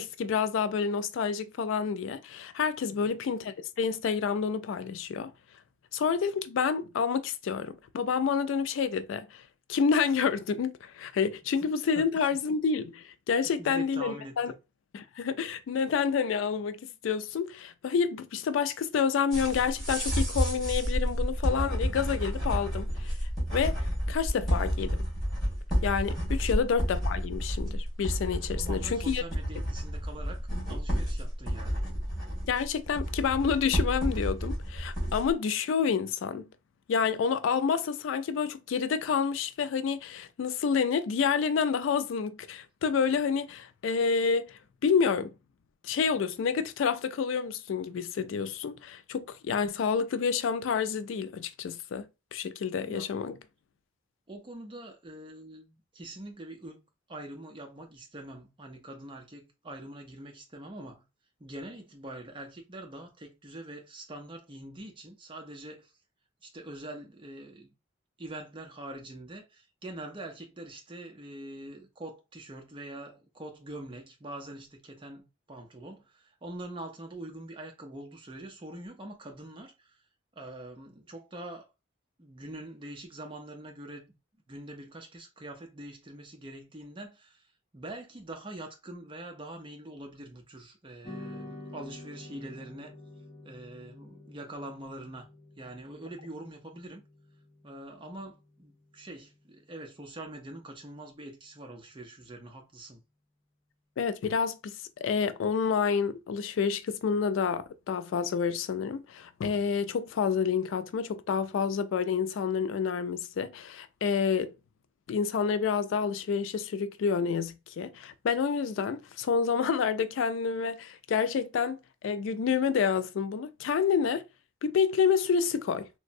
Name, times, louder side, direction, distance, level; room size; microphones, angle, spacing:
voice 1, 0.0-5.3 5.9-9.4 9.7-14.5 14.9-23.1 23.5-23.8 24.1-25.1 25.8-29.2 32.5-36.5 36.9-45.3 45.8-52.1 52.3-53.3 104.0-114.5 115.1-124.2 124.6-125.9, left 6 dB, 80° left, 0.3 m, -29 dB
voice 2, 11.6-12.1 13.6-14.6 28.5-31.8 52.9-53.1 54.3-56.8 57.1-61.0 61.4-65.9 66.4-67.7 68.2-80.0 80.4-81.7 82.2-84.2 84.5-87.4 87.7-93.0 93.4-95.3 95.6-97.0 97.6-103.0, right 1 dB, 25° right, 0.6 m, -44 dB
sound 1, 19.3-35.3, equal, ahead, 1.7 m, -31 dB
sound 2, 91.0-99.6, left 1 dB, 25° left, 0.6 m, -48 dB
3.3 x 2.1 x 2.6 m
head